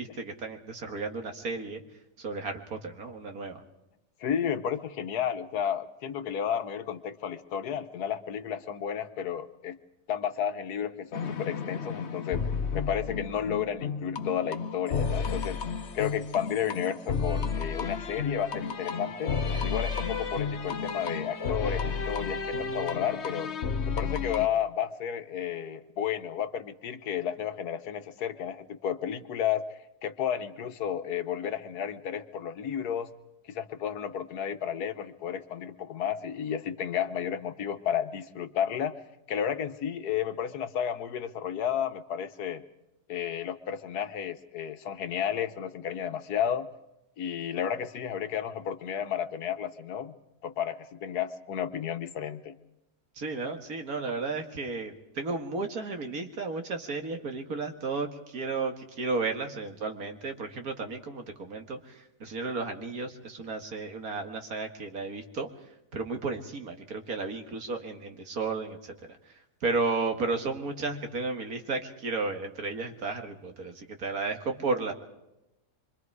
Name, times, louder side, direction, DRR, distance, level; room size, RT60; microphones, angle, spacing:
voice 1, 0.0-1.8 2.2-3.6 53.2-65.5 65.9-74.9, right 3 dB, 65° right, 5 dB, 2.3 m, -33 dB
voice 2, 4.2-9.8 10.1-12.4 12.7-15.6 15.9-19.3 19.6-23.5 23.9-33.1 33.4-39.0 39.3-42.6 43.1-46.7 47.2-50.2 50.4-52.5, left 9 dB, 75° left, 10 dB, 1.5 m, -32 dB
sound 1, 11.1-24.5, left 5 dB, 45° left, 1.3 m, -32 dB
26.5 x 23.5 x 4.8 m, 0.92 s
omnidirectional pair, 1.7 m